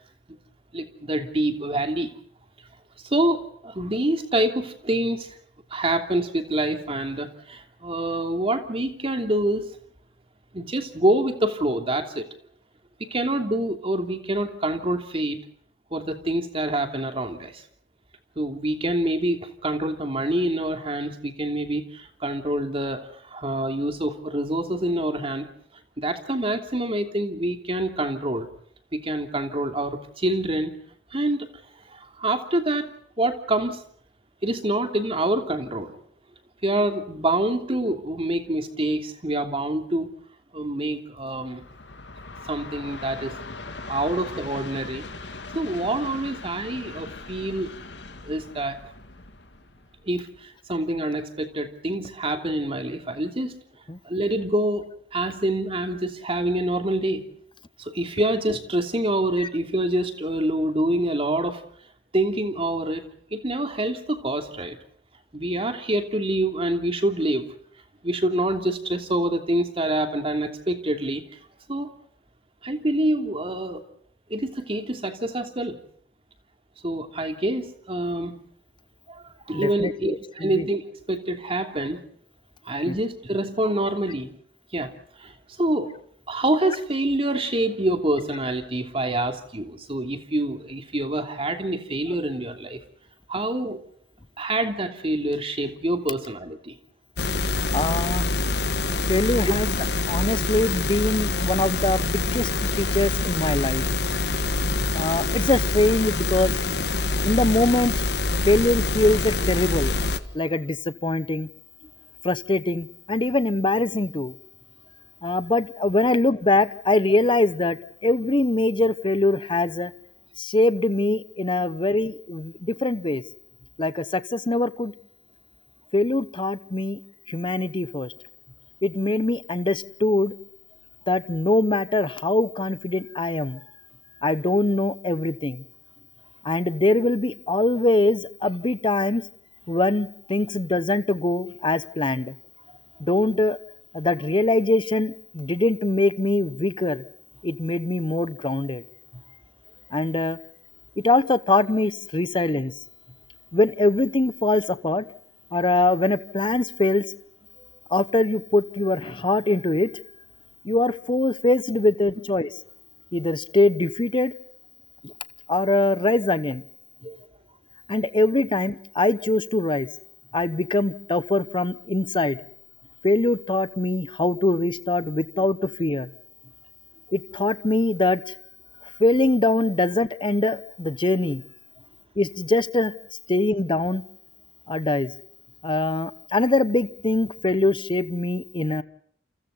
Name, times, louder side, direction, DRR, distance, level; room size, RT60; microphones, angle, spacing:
voice 1, 0.7-2.1 3.0-5.4 5.7-9.7 10.5-12.3 13.0-15.4 15.9-17.6 18.4-23.0 23.2-25.5 26.0-28.5 28.9-30.8 31.1-31.5 31.9-32.9 33.2-33.8 34.4-36.0 36.6-40.1 40.5-41.6 42.5-43.3 43.9-45.1 45.5-47.7 48.2-48.8 50.0-53.6 54.0-57.2 57.8-61.6 62.1-63.1 63.3-64.8 65.3-67.5 68.0-71.2 71.7-71.9 72.6-73.8 74.3-75.7 76.8-78.3 79.1-80.8 81.1-82.0 82.6-84.3 84.7-84.9 85.2-85.3 85.6-85.9 86.3-92.8 93.3-93.8 94.4-96.7 167.0-167.2, right 1 dB, 30° right, 6 dB, 2.9 m, -26 dB
Train, 41.3-50.5, left 3 dB, 90° left, 2.4 m, -40 dB
voice 2, 79.5-80.6 82.9-83.0 97.7-98.3 99.1-103.8 104.9-106.6 107.2-108.0 108.5-110.0 110.3-111.5 112.2-114.3 115.2-119.9 120.4-123.2 123.8-124.9 125.9-127.0 127.3-128.1 128.8-130.3 131.1-133.6 134.2-135.6 136.4-139.2 139.7-142.3 143.0-143.6 143.9-147.0 147.4-148.8 149.9-150.4 151.0-152.7 153.5-155.0 155.5-157.0 157.9-159.9 160.6-162.5 163.1-164.3 165.0-165.1 165.5-166.6 167.9-169.9 170.3-172.4 173.0-176.1 177.1-178.3 179.0-181.4 182.2-182.9 183.3-184.0 184.7-185.1 185.6-188.8, left 2 dB, 30° left, 16 dB, 0.8 m, -23 dB
sound 1, 97.2-110.2, left 2 dB, 65° left, 1.5 m, -25 dB
29.0 x 29.0 x 4.0 m, 0.64 s
head